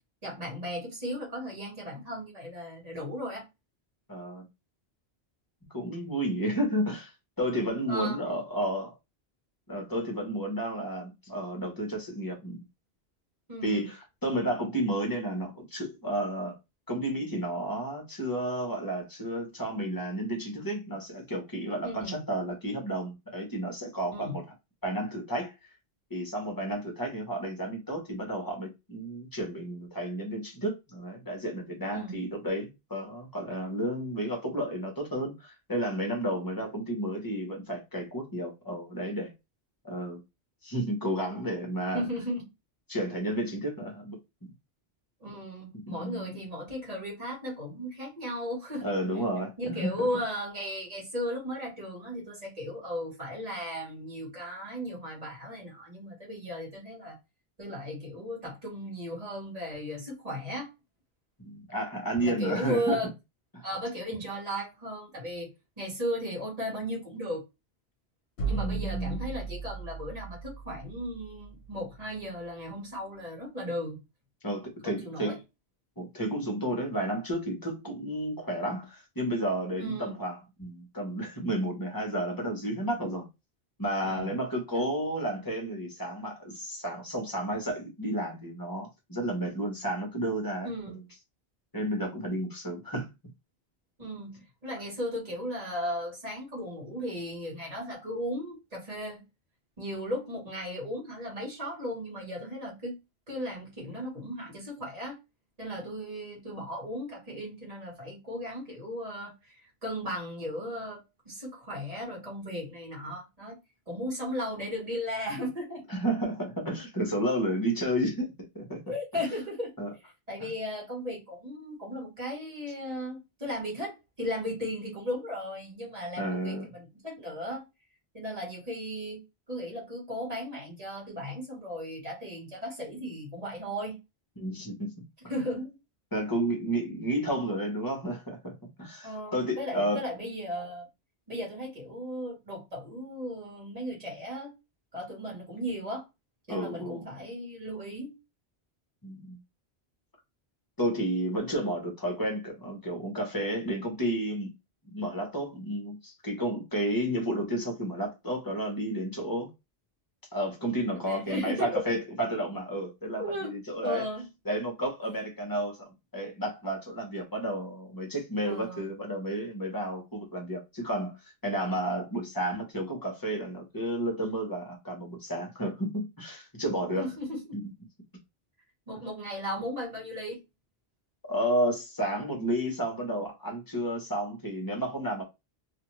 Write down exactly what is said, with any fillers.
Gặp bạn bè chút xíu rồi có thời gian cho bản thân như vậy là là đủ rồi á. Ờ, cũng vui nhỉ. Tôi thì vẫn muốn Ờ, ở, ở ờ, tôi thì vẫn muốn đang là ở đầu tư cho sự nghiệp, vì ừm, tôi mới vào công ty mới nên là nó cũng chưa, ờ, công ty Mỹ thì nó chưa gọi là chưa cho mình là nhân viên chính thức ấy, nó sẽ kiểu ký gọi là ừm, contractor, là ký hợp đồng đấy, thì nó sẽ có khoảng ừm, một vài năm thử thách. Thì sau một vài năm thử thách nếu họ đánh giá mình tốt thì bắt đầu họ mới ừ, chuyển mình thành nhân viên chính thức đấy, đại diện ở Việt Nam, ừm, thì lúc đấy có gọi là lương với cả phúc lợi nó tốt hơn. Nên là mấy năm đầu mới vào công ty mới thì vẫn phải cày cuốc nhiều ở đấy để ờ, cố gắng để mà chuyển thành nhân viên chính thức nữa. ừm. Mỗi người thì mỗi cái career path nó cũng khác nhau. Ờ đúng rồi. Như kiểu ờ, ngày ngày xưa lúc mới ra trường á, thì tôi sẽ kiểu ừ phải làm nhiều cái nhiều hoài bão này nọ, nhưng mà tới bây giờ thì tôi thấy là tôi lại kiểu tập trung nhiều hơn về sức khỏe, À, à, an là yên rồi. kiểu ờ, ờ, với kiểu enjoy life hơn. Tại vì ngày xưa thì ô tê bao nhiêu cũng được, nhưng mà bây giờ cảm thấy là chỉ cần là bữa nào mà thức khoảng một hai giờ là ngày hôm sau là rất là đừ, Ờ, thế, không thế, chịu nổi. thế, thế cũng giống tôi đấy, vài năm trước thì thức cũng khỏe lắm, nhưng bây giờ đến tầm Ừ, khoảng ừ, tầm mười một mười hai giờ là bắt đầu díu hết mắt vào rồi. Mà nếu ừ. mà cứ cố làm thêm thì sáng mà sáng xong sáng mai dậy đi làm thì nó rất là mệt luôn, sáng nó cứ đơ ra ấy. Ừ. Ừ. Nên bây giờ cũng phải đi ngủ sớm. Ừm, với lại ngày xưa tôi, kiểu là, sáng có buồn ngủ thì ngày đó là cứ uống cà phê, nhiều lúc một ngày uống hẳn là mấy shot luôn, nhưng mà giờ tôi thấy là cứ cứ làm cái chuyện đó nó cũng hại cho sức khỏe á, nên là tôi tôi bỏ uống caffeine, cho nên là phải cố gắng, kiểu, ơ, cân bằng giữa sức khỏe rồi công việc này nọ. Đó, cũng muốn sống lâu để được đi làm. Từ số lâu rồi đi chơi chứ. Ờ, Tại vì, ờ, công việc cũng cũng là một cái, ơ tôi làm vì thích, thì làm vì tiền thì cũng đúng rồi, nhưng mà làm công việc thì mình cũng thích nữa. Cho nên là nhiều khi cứ nghĩ là cứ cố bán mạng cho tư bản xong rồi trả tiền cho bác sĩ thì cũng vậy thôi. ờ, cũng nghĩ, nghĩ, nghĩ thông rồi đấy đúng không? Ờ, Tôi thì với lại với ờ, lại bây giờ bây giờ tôi thấy, kiểu, đột tử mấy người trẻ á, cỡ tuổi mình cũng nhiều á, cho ừ, nên là mình cũng ừ. phải lưu ý. Tôi thì vẫn chưa bỏ được thói quen kiểu, kiểu uống cà phê ấy. Đến công ty mở laptop, cái công cái nhiệm vụ đầu tiên sau khi mở laptop đó là đi đến chỗ, ở công ty nó Cà có phê. cái máy pha cà phê pha tự động mà ừ thế là phải đi đến chỗ đấy, Ờ, lấy một cốc americano, xong đấy, đặt vào chỗ làm việc, bắt đầu mới check mail các ờ, thứ, bắt đầu mới mới vào khu vực làm việc, chứ còn ngày nào mà buổi sáng mà thiếu cốc cà phê là nó cứ lơ tơ mơ cả cả một buổi sáng. Chưa bỏ được. một một ngày là ông uống bao bao nhiêu ly? Ờ, sáng một ly, xong bắt đầu ăn trưa xong thì nếu mà hôm nào mà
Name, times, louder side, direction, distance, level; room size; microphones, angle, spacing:
voice 1, 0.2-3.5 7.9-8.2 13.5-13.9 21.8-22.2 24.1-24.3 31.9-32.2 41.9-42.4 45.2-48.9 49.4-57.2 57.6-60.7 62.2-63.1 63.6-67.5 68.4-74.0 74.8-75.4 79.8-80.2 84.0-84.3 84.7-84.9 90.6-91.0 94.0-94.4 94.6-99.2 99.8-103.0 103.3-105.2 105.6-109.5 109.8-113.6 113.9-115.9 118.9-119.7 120.3-127.7 128.1-134.0 135.3-135.8 139.0-140.9 141.3-144.6 144.9-146.1 146.5-148.2 161.0-161.8 163.2-163.5 163.8-164.3 168.4-168.9 176.9-177.6 178.9-180.4, equal, 40° right, 1.3 m, -36 dB
voice 2, 4.1-4.5 5.7-7.1 7.4-8.9 9.7-12.6 13.6-16.6 16.9-24.4 24.8-25.5 26.1-39.3 39.8-40.2 40.6-42.0 42.9-44.5 45.7-46.4 48.8-50.1 61.4-63.0 63.5-63.7 68.5-69.2 74.4-75.4 76.0-83.3 83.8-90.7 90.9-91.1 91.7-93.1 115.9-118.8 119.8-119.9 120.4-120.5 126.1-126.7 134.4-134.9 136.1-138.5 138.8-140.0 146.5-147.1 149.0-149.4 150.8-154.5 154.8-159.5 160.3-164.1 164.4-177.1 177.5-177.6 181.2-185.2, right 1 dB, 20° left, 0.9 m, -32 dB
sound 1, 68.4-72.2, right 4 dB, 70° left, 0.9 m, -36 dB
2.5 x 2.4 x 3.0 m
omnidirectional pair, 1.1 m